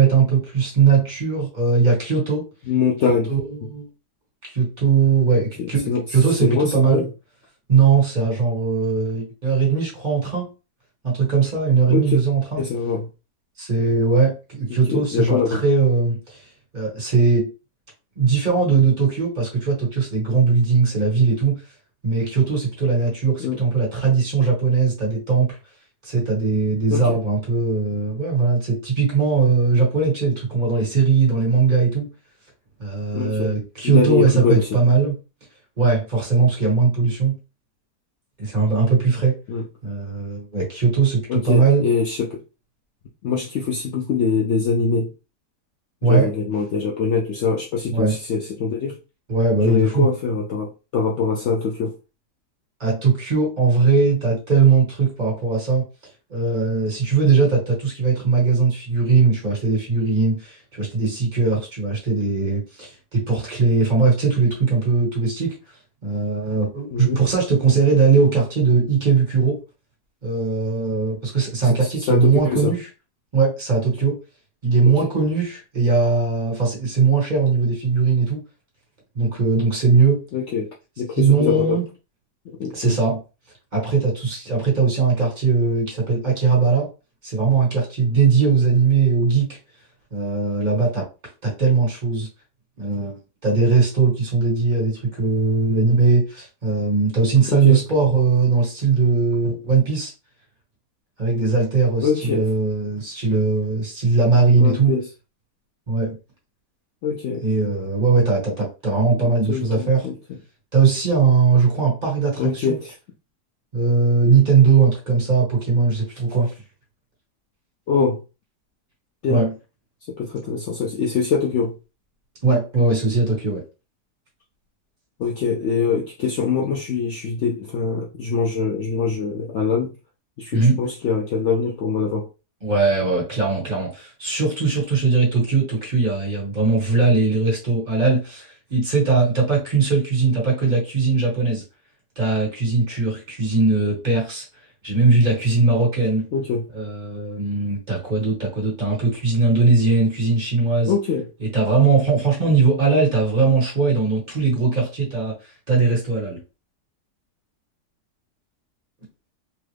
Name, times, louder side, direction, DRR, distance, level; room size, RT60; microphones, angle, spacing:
voice 1, 0.0-2.4 3.3-3.9 4.5-7.0 7.7-10.5 11.0-12.6 13.6-16.4 16.7-17.5 18.2-21.6 22.0-25.5 26.0-32.1 32.8-35.1 35.8-37.4 38.4-39.3 39.8-41.9 46.0-46.3 47.9-48.1 49.3-50.1 52.8-55.8 56.3-65.5 66.0-69.6 70.2-72.9 73.3-74.2 74.6-78.4 79.1-80.2 81.2-81.8 82.7-83.2 83.7-86.9 87.2-89.5 90.1-91.0 91.4-92.3 92.8-100.1 101.2-105.0 105.9-106.1 107.4-110.1 110.7-112.8 113.7-116.5 119.3-119.5 122.4-123.6 130.5-130.8 132.6-141.6 142.2-144.4 144.8-146.3 146.7-150.9 151.4-155.3 155.7-156.4, right 4 dB, 30° right, -2 dB, 1.5 m, -19 dB
voice 2, 2.7-3.3 5.4-5.5 5.9-6.0 6.4-7.1 11.9-12.2 12.6-13.1 14.9-15.6 23.4-23.6 26.9-27.2 33.1-33.6 33.8-34.8 39.5-39.6 41.3-42.4 43.2-45.1 46.0-49.0 49.6-51.9 66.9-67.2 72.1-72.7 74.9-75.0 80.3-81.8 82.6-82.9 97.5-97.8 102.0-102.5 104.6-105.1 107.0-107.4 109.1-109.2 109.5-110.1 112.4-112.9 117.9-118.2 119.2-119.4 120.2-121.7 125.2-129.9 130.4-132.3 146.3-146.6 150.9-151.3, left 5 dB, 80° left, 0 dB, 0.6 m, -23 dB
3.0 x 2.3 x 3.2 m, 0.30 s
omnidirectional pair, 1.8 m